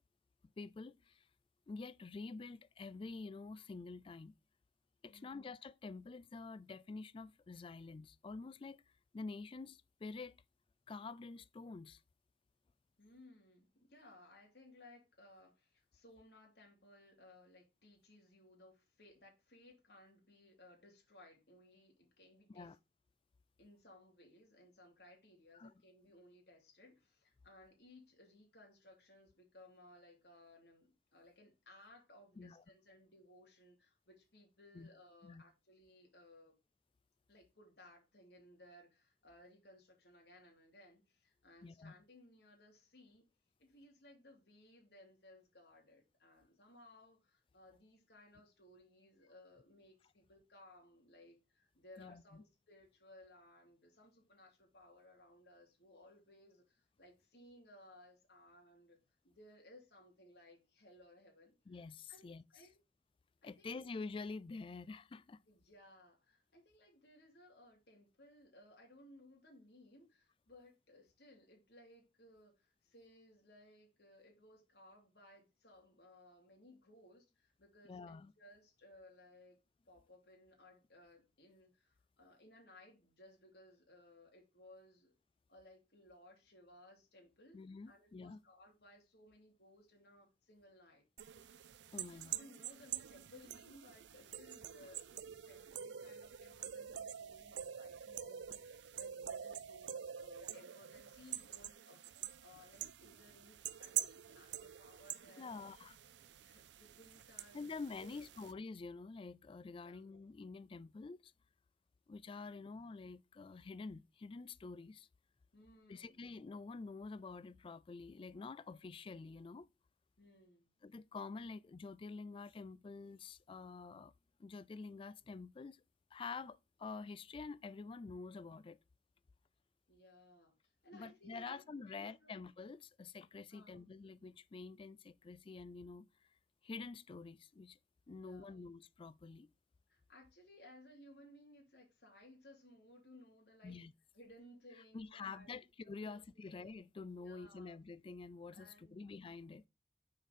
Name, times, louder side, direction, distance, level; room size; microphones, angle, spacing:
voice 1, 0.6-1.3 1.7-4.3 5.0-8.8 9.1-10.4 10.9-12.0 22.5-22.8 25.5-25.7 32.4-32.6 34.7-34.9 35.2-35.4 41.6-41.9 52.0-52.4 61.7-62.4 63.4-65.4 77.9-78.3 87.5-88.4 91.9-92.4 105.4-106.0 107.5-111.3 112.1-115.1 115.9-119.7 120.8-124.1 124.4-125.8 126.1-128.8 130.9-136.1 136.6-137.8 138.1-139.5 143.6-143.9 144.9-149.7, left 4 dB, 30° left, 0.3 m, -48 dB
voice 2, 5.1-5.5 13.0-22.7 23.6-36.5 37.3-43.2 43.6-59.0 59.2-61.5 62.1-62.8 63.4-63.8 65.5-79.6 79.9-85.1 85.5-87.6 87.9-91.0 92.3-105.8 106.4-108.4 109.8-110.3 112.4-112.7 115.5-116.2 120.2-120.7 129.9-130.5 130.8-131.6 131.9-132.4 133.5-133.8 138.2-138.7 139.9-143.8 144.1-145.6 146.0-146.5 147.2-147.8 148.5-149.1, left 1 dB, 65° left, 3.0 m, -62 dB
sound 1, 91.2-108.5, right 10 dB, 80° right, 0.5 m, -46 dB
6.3 x 5.2 x 4.1 m
head